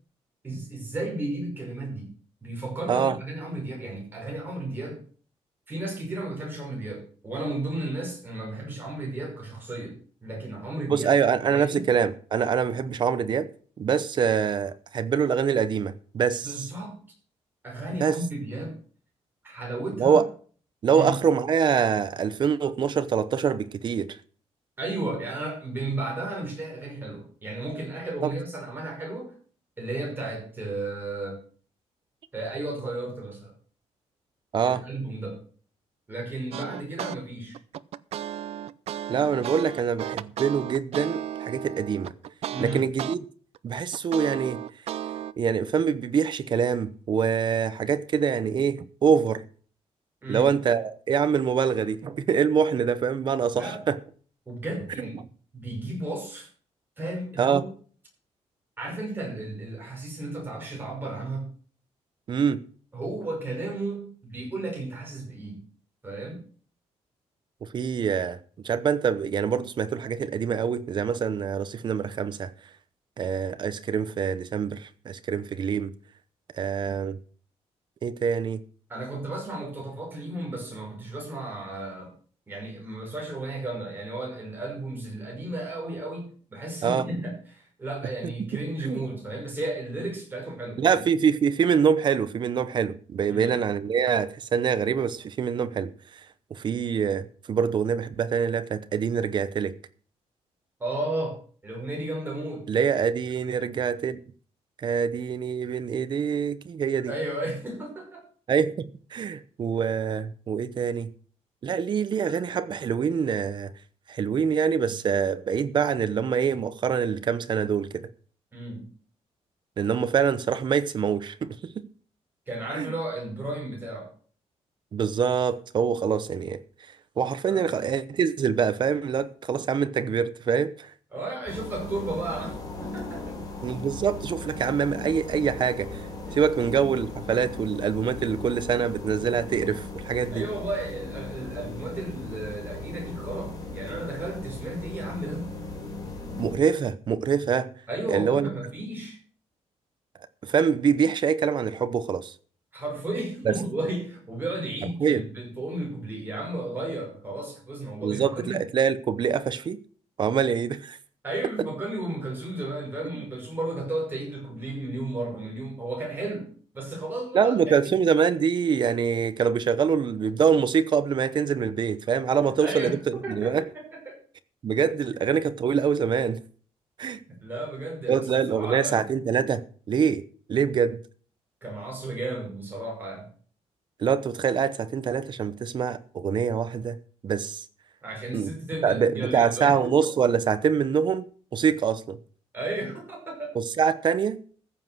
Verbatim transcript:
إز ازاي بيجيب الكلمات دي؟ بيفكرني قوي اه. باغاني عمرو دياب. يعني اغاني عمرو دياب، في ناس كتيره ما بتحبش عمرو دياب، وانا من ضمن الناس اللي ما بحبش عمرو دياب كشخصيه، لكن عمرو بص، دياب ايوه، انا أنا نفس اغانيه. الكلام. انا انا ما بحبش عمرو دياب، بس آه، احب له الاغاني القديمه بس. بالظبط. اغاني عمرو بس دياب حلاوتها. لو لو مم. اخره معايا ألفين واتناشر تلتاشر بالكتير. ايوه، يعني انا من بعدها انا مش لاقي اغاني حلوه. يعني ممكن اخر اغنيه بالظبط. مثلا عملها حلوه، اللي هي بتاعت آه، آه، ايوه اتغيرت مثلا، اه. الالبوم ده. لكن بعد كده مفيش. لا، انا بقول لك انا بحب له جدا الحاجات القديمه، لكن امم. الجديد بحسه يعني يعني فاهم، بي- بيحشي كلام وحاجات كده، يعني ايه اوفر. لو امم. انت ايه يا عم المبالغه دي؟ ايه المحن ده؟ فاهم بمعنى اصح. لا، وبجد يعني بيجيب وصف، فاهم اللي هو، اه. عارف انت ال- ال- الاحاسيس اللي انت ما بتعرفش تعبر عنها. امم. هو كلامه بيقول لك انت حاسس بايه، فاهم. وفي آه، مش عارف بقى انت ب- يعني برضو سمعت له الحاجات القديمه قوي، زي مثلا رصيف نمره خمسة، آه، ايس كريم في ديسمبر، ايس كريم في جليم، آه، ايه تاني؟ انا كنت بسمع مقتطفات ليهم، بس ما كنتش بسمع آه، يعني ما بسمعش الاغنيه كامله. يعني هو ال- الالبومز القديمه قوي قوي بحس ان اه. لا يعني كرينج مود، فاهم. بس هي الليركس بتاعتهم حلوه لا، يعني. في في في في منهم حلو، في منهم حلو، ب- بعيدا امم. عن ان هي تحسها ان هي غريبه، بس في في منهم حلو. وفي في برضه اغنيه بحبها تانية، اللي هي بتاعت اديني رجعت لك. اه، الاغنيه دي جامده مود. اللي هي اديني رجعت لك، اديني بين ايديكي، هي دي. ايوه ايوه. ايوه. و... وايه تاني؟ لا، ليه ليه اغاني حبه حلوين، آه، حلوين يعني، بس آه، بعيد بقى عن اللي هم ايه مؤخرا الكام سنه دول كده، امم. لان هم فعلا صراحه ما يتسمعوش. كان عارف اللي هو البرايم بتاعه. بالظبط، هو خلاص يعني، هو حرفيا يعني خلاص يعني تنزل بقى، فاهم؟ لا خلاص يا عم انت كبرت، فاهم؟ اه، اشوف لك تربه بقى. بالظبط، شوف لك يا عم اعمل اي اي حاجه. سيبك من جو الحفلات والالبومات اللي كل سنه بتنزلها تقرف والحاجات ايوه دي. والله، ال- ال- الالبومات ال- الاخيره دي خرا. يعني انا دخلت سمعت ايه يا عم ده. مقرفه مقرفه. ايوه يعني اللي هو والله انت مفيش. فاهم، بي- بيحشي اي كلام عن الحب وخلاص. حرفيا بس والله. وبيقعد يعيد في حرفيا. في ام الكوبليه. يا عم غير خلاص، حفظنا والله، بالظبط، تلاقي بيفكرني. تلاقي الكوبليه قفش فيه وعمال يعيد. ايوه بيفكرني بام كلثوم زمان، فاهم. ام كلثوم برضه كانت تقعد تعيد الكوبليه مليون مره مليون. هو كان حلو بس خلاص لا، بقى ام يعني. كلثوم زمان دي يعني كانوا بيشغلوا ال- بيبداوا الموسيقى قبل ما هي تنزل من البيت، فاهم؟ على ما توصل يا ايوه. دوب تغني. بجد الاغاني كانت طويله قوي زمان. لا بجد، تقعد تلاقي الاغنيه الساعه ساعتين ثلاثه، ليه ليه بجد؟ كان عصر جامد بصراحه يعني. لو انت متخيل قاعد ساعتين ثلاثه عشان بتسمع اغنيه واحده بس، عشان م- الست بتاع تبدا بتاع تتكلم ساعه بس. ونص ولا ساعتين منهم موسيقى اصلا، ايوه. والساعه التانيه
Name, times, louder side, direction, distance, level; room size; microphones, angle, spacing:
voice 1, 0.4-2.1 2.4-5.0 5.7-11.1 11.5-11.9 16.4-17.0 17.6-18.8 19.4-20.2 20.9-21.2 24.8-29.3 29.8-31.4 32.3-33.5 34.7-35.4 36.1-37.6 42.5-42.9 50.2-50.5 53.5-53.8 54.5-55.2 55.5-56.5 57.0-57.7 58.8-61.5 62.9-65.7 66.0-66.4 78.9-82.1 82.5-91.0 93.3-93.6 100.8-102.7 107.1-108.2 118.5-118.8 122.5-124.1 127.4-127.7 131.1-133.4 136.3-136.4 140.3-145.5 147.9-149.2 152.7-158.6 161.2-167.7 172.4-174.2 177.4-179.0 181.6-183.3 188.0-189.9 192.5-193.5, right 2 dB, 15° right, 5.8 m, -34 dB
voice 2, 10.9-13.5 13.8-16.7 18.0-18.2 20.0-20.3 20.8-24.1 28.2-28.3 34.5-34.8 39.1-42.1 42.6-43.2 43.6-44.6 45.4-49.4 50.3-54.0 55.0-55.1 57.4-57.7 62.3-62.6 67.6-68.4 68.6-72.5 73.2-75.9 76.5-77.2 78.0-78.6 86.8-87.1 88.4-89.1 90.8-95.9 96.5-99.7 102.7-104.2 104.8-107.1 108.5-111.1 111.6-113.7 114.1-118.0 119.8-121.9 122.7-122.9 124.9-126.6 127.2-130.9 133.6-140.4 146.4-147.7 148.1-148.5 150.4-152.3 153.4-153.5 155.0-155.2 158.0-159.8 160.2-161.0 163.1-163.2 167.3-173.6 174.6-176.4 177.0-177.2 178.1-180.2 180.5-181.0 184.0-187.0 187.2-187.6 188.3-188.5 188.8-191.3 191.5-192.2 193.5-194.4, right 7 dB, 40° right, 0.9 m, -25 dB
sound 1, 36.5-37.2 37.5-43.2 43.5-45.3, right 11 dB, 60° right, 0.5 m, -34 dB
sound 2, 131.5-146.6, left 2 dB, 30° left, 5.2 m, -38 dB
14.5 x 7.8 x 6.2 m
wide cardioid pair, 175°, 12 cm